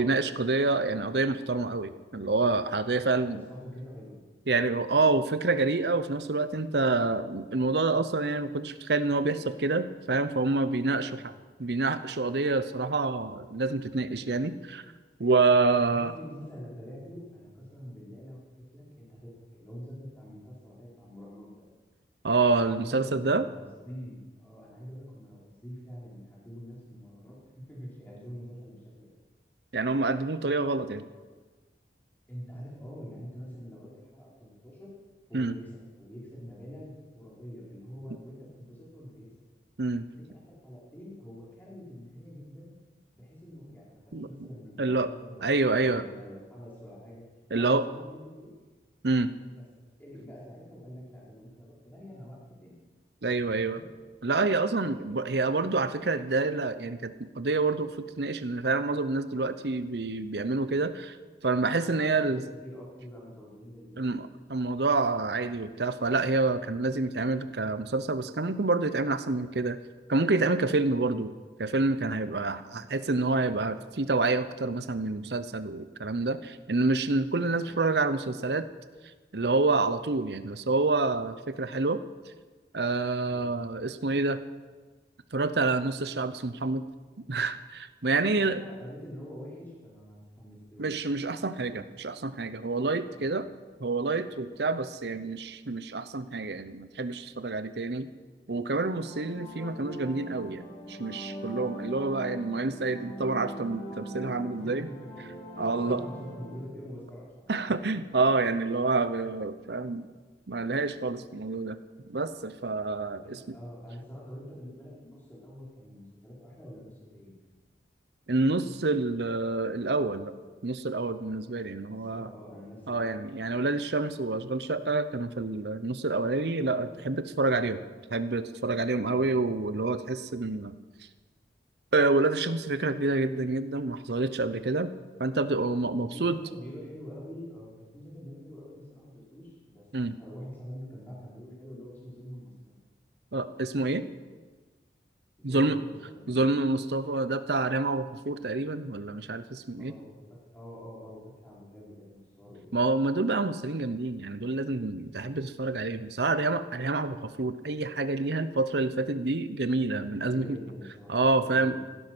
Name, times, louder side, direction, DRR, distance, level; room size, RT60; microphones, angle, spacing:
voice 1, 0.0-3.4 4.5-11.3 11.6-14.8 15.2-16.1 22.2-23.5 29.7-31.1 35.3-35.5 39.8-40.1 44.1-44.3 44.8-45.1 45.4-46.0 47.5-47.9 49.0-49.3 53.2-53.8 54.2-61.2 61.4-62.4 64.0-69.8 70.1-71.3 71.6-78.7 79.3-82.0 82.7-84.4 85.3-86.8 87.3-88.6 90.8-93.5 93.8-98.1 98.5-104.9 105.6-106.0 107.5-110.1 110.5-111.8 112.1-113.6 118.3-120.3 120.6-122.3 122.9-127.8 128.1-130.8 131.9-134.9 135.2-136.4 139.9-140.2 143.3-144.0 145.4-145.8 146.3-150.0 152.7-160.6 161.1-161.8, right 3 dB, 75° right, 12 dB, 0.8 m, -27 dB
voice 2, 3.1-4.2 11.0-11.2 15.8-21.7 22.7-29.1 32.3-34.9 35.3-35.7 36.0-39.3 40.1-42.7 43.1-47.3 47.5-48.5 49.5-49.6 50.0-52.8 53.5-53.9 62.3-64.3 77.5-77.7 88.4-90.9 93.0-93.2 104.5-105.2 105.5-107.6 113.2-117.3 121.7-123.4 129.0-129.2 136.0-142.8 145.4-146.6 149.8-152.8 160.2-161.8, equal, 10° left, -6 dB, 4.8 m, -45 dB
sound 1, 98.7-106.6, right 1 dB, 35° left, 3.1 m, -42 dB
16.0 x 13.0 x 6.2 m, 1.3 s
head